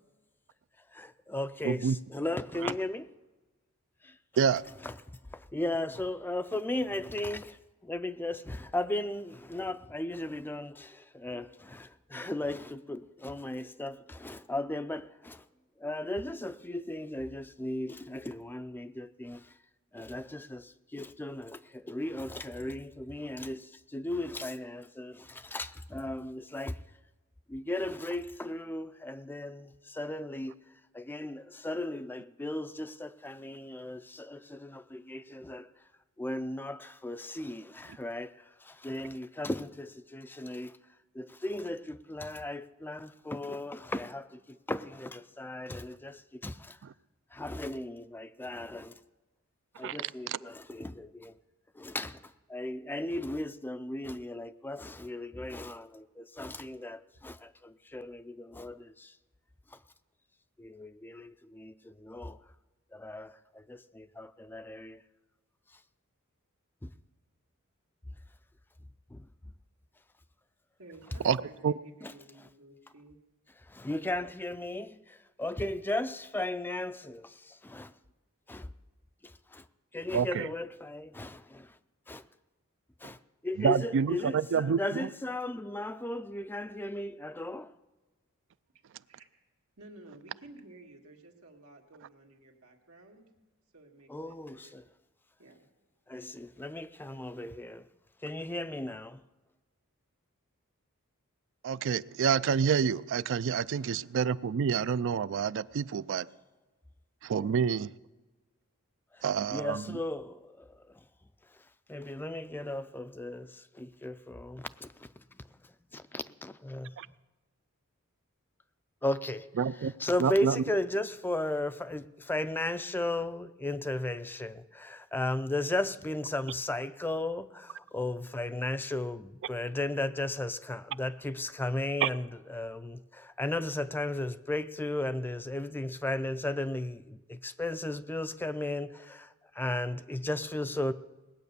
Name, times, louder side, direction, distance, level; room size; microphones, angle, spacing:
voice 1, 0.9-3.1 4.0-4.2 4.8-4.9 5.3-15.4 15.8-19.5 19.9-26.8 27.5-30.5 30.9-35.7 36.2-40.8 41.1-46.8 47.3-49.0 49.8-51.4 51.7-59.2 59.7-59.8 60.6-62.4 62.9-65.0 66.8-66.9 69.1-69.3 72.0-72.1 73.7-77.9 78.5-78.7 79.2-79.7 79.9-81.8 82.1-82.2 83.0-87.7 94.1-94.8 96.1-97.9 98.2-99.2 107.4-107.5 109.1-111.0 111.9-115.1 115.6-115.7 116.1-116.2 116.6-116.9 119.0-119.5 119.8-140.9, left 1 dB, 10° left, 0.4 m, -36 dB
voice 2, 1.6-2.0 2.6-2.7 4.4-4.6 49.8-50.0 50.3-50.4 71.2-71.7 80.1-80.5 83.6-85.1 101.6-106.3 107.2-107.9 109.2-110.0 119.6-119.9 120.2-120.6 132.0-132.1, right 6 dB, 60° right, 0.4 m, -28 dB
voice 3, 70.8-73.2 89.1-89.3 89.8-93.3 93.7-94.8 95.4-95.6, right 2 dB, 90° right, 2.0 m, -53 dB
19.0 x 9.1 x 6.8 m
head